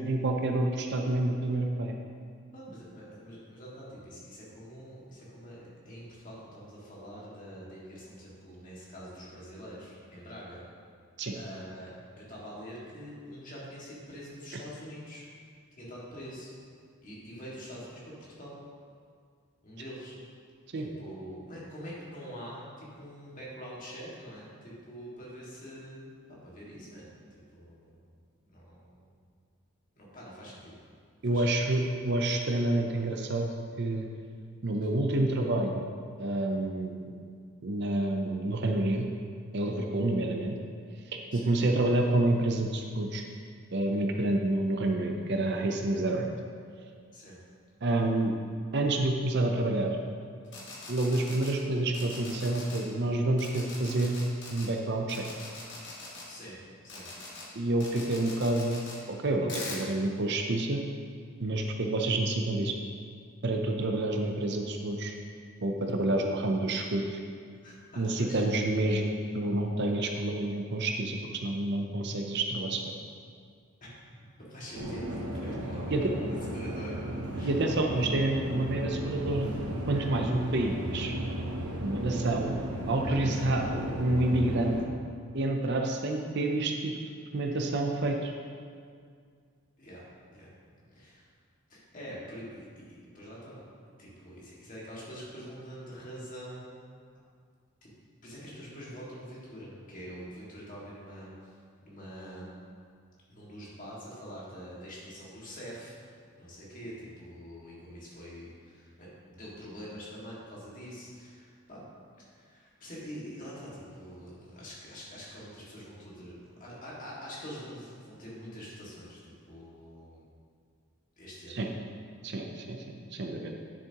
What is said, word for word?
em qualquer outro Estado-membro da União Europeia. Não, mas, mas, mas- mas lá está, tipo, isso, isso é comum, isso é como é- em Portugal quando estamos a falar da, da imigração, por exemplo, nesse caso dos brasileiros, em Braga. Sim. Ah, eu estava a ler que um já tinha sido preso nos Estados Unidos, tinha estado preso e, e veio dos Estados Unidos para Portugal, um deles. Sim. Tipo, como é, como é que não há tipo um background check, não é? Tipo, para ver se. Pá, para ver isso, né? Tipo, não, não, pá, não faz sentido. Não Eu faz acho, sentido. eu acho extremamente engraçado que no meu último trabalho, ahm, na- no Reino Unido, em Liverpool, nomeadamente, eu Sim, comecei a trabalhar para uma empresa de seguros, ah, muito grande no, no Reino Unido, que era a Hastings Direct. sim, Ahm, Antes de eu começar a trabalhar, logo das primeiras coisas que eles me disseram foi: nós vamos ter que fazer um background check. sim, sim. E eu fiquei um bocado, ok, vocês trabalham com a justiça, mas porquê que vocês necessitam disso? Para tu trabalhares numa empresa de seguros ou para trabalhares no ramo dos seguros, Ah, pois. necessitamos mesmo que tu não tenhas problema nenhum com a justiça, porque senão não consegues este trabalho sequer. Não faz sentido. Pois não, E, ate- a seguradora. e atenção, isto é uma mera seguradora. Quanto mais um país, uma nação, autorizar um imigrante a entrar sem ter este tipo de documentação feito. Yeah, yeah. É, por- e, e- e depois lá está. Tipo, isso, isso é daquelas coisas que depois vão dando razão. Tipo, por isso é que as pessoas depois votam no Ventura. Que é o Ventura estava a ver numa, numa, num dos debates a falar da, da extinção do C E F e não sei o quê. Tipo, e como isso foi. eh, Deu problemas também por causa disso. Pá, percebe? E, e lá está, tipo, acho que, acho, que- acho que realmente as pessoas vão todas. a- a- a- Acho que eles vão, vão ter muitas votações, tipo, este ano. Sim, sim, sim, sim, sem dúvida.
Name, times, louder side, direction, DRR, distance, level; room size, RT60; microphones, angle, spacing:
voice 1, 0.0-2.0 11.2-11.4 20.7-20.9 31.2-33.5 33.8-34.1 34.6-35.9 36.2-37.1 37.6-39.0 39.5-40.6 41.1-43.3 43.7-46.3 47.8-48.3 48.7-50.0 50.9-54.2 54.5-55.3 57.5-58.8 59.1-60.8 61.4-62.7 63.4-65.1 65.6-67.2 68.0-72.8 75.9-76.1 77.4-79.5 79.9-81.1 81.8-82.6 82.9-84.8 85.3-86.9 87.3-88.3 121.5-121.7 122.2-123.6, right 2 dB, 50° right, 3 dB, 0.6 m, -28 dB
voice 2, 2.5-10.6 11.3-15.3 15.8-16.5 17.0-18.6 19.6-20.2 20.8-28.0 28.5-29.2 30.0-30.7 31.2-31.6 41.3-41.5 47.1-47.4 56.3-56.6 56.8-57.1 67.6-68.5 73.8-73.9 74.2-77.0 77.3-77.5 83.5-83.6 89.8-91.2 91.7-93.6 94.0-96.8 97.8-97.9 98.2-101.5 101.8-102.6 103.3-106.0 106.3-111.9 112.2-120.2 121.2-121.6, equal, 35° left, -6 dB, 2.0 m, -45 dB
sound 1, 50.5-51.5 51.9-52.8 53.4-54.7 55.1-56.2 56.9-57.4 57.8-59.0 59.5-59.8, left 3 dB, 50° left, 1.5 m, -42 dB
sound 2, 74.7-84.8, right 1 dB, 85° right, 1.0 m, -35 dB
9.8 x 7.3 x 2.9 m, 2.1 s
head